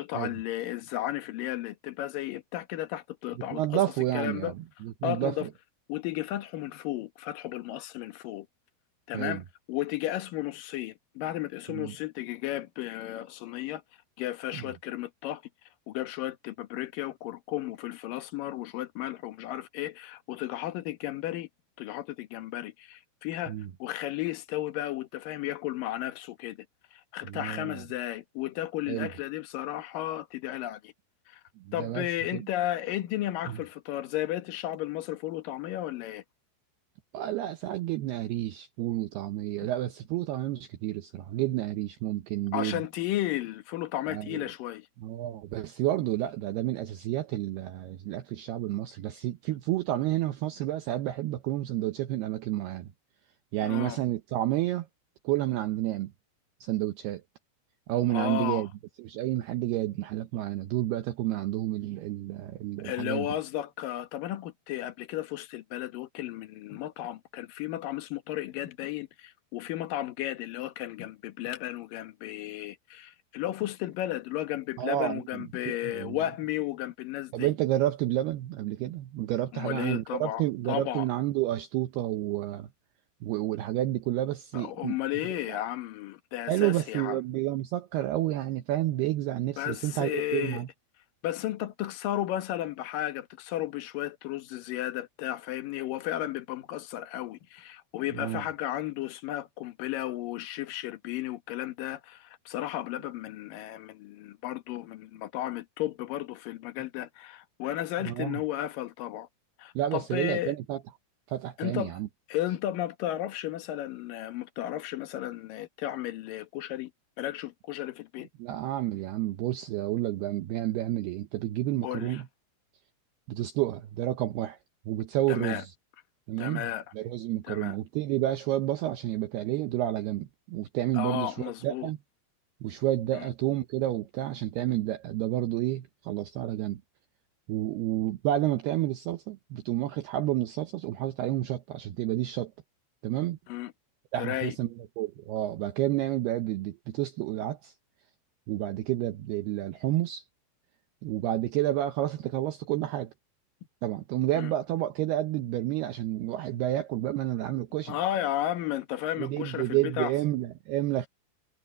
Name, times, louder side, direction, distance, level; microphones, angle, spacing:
voice 1, 0.0-3.8 4.1-4.5 5.0-5.5 5.9-8.5 9.1-9.4 9.7-13.8 14.2-15.4 15.9-21.5 21.8-26.6 27.1-30.9 31.3-31.4 31.7-36.2 42.5-44.9 53.7-54.0 58.1-58.7 62.8-77.5 79.5-81.1 84.5-87.2 89.6-90.6 91.2-109.3 109.6-110.5 111.6-112.0 112.3-116.9 117.2-118.3 121.8-122.2 125.3-125.6 126.4-126.8 127.4-127.8 130.9-131.9 133.1-133.3 143.5-143.7 144.1-144.6 154.4-154.5 157.9-160.1, left 14 dB, 70° left, 2.2 m, -34 dB
voice 2, 3.5-5.5 9.1-9.4 11.7-11.9 14.5-14.6 23.5-23.7 27.3-27.8 28.9-29.1 31.7-32.1 32.3-32.5 33.5-33.6 37.1-42.8 44.1-44.4 45.0-52.9 53.5-54.9 55.2-56.1 56.6-57.2 57.9-58.7 59.0-63.3 74.8-76.2 77.3-82.7 83.2-84.9 85.3-85.6 86.5-90.7 98.1-98.4 108.0-108.4 109.8-110.8 111.3-112.1 118.4-122.3 123.3-124.6 124.9-125.7 126.3-126.7 126.9-132.0 132.6-136.8 137.5-142.5 143.0-143.4 144.1-147.7 148.5-150.2 151.0-153.1 153.8-158.0 159.2-161.1, right 14 dB, 90° right, 2.3 m, -30 dB
omnidirectional pair, 5.9 m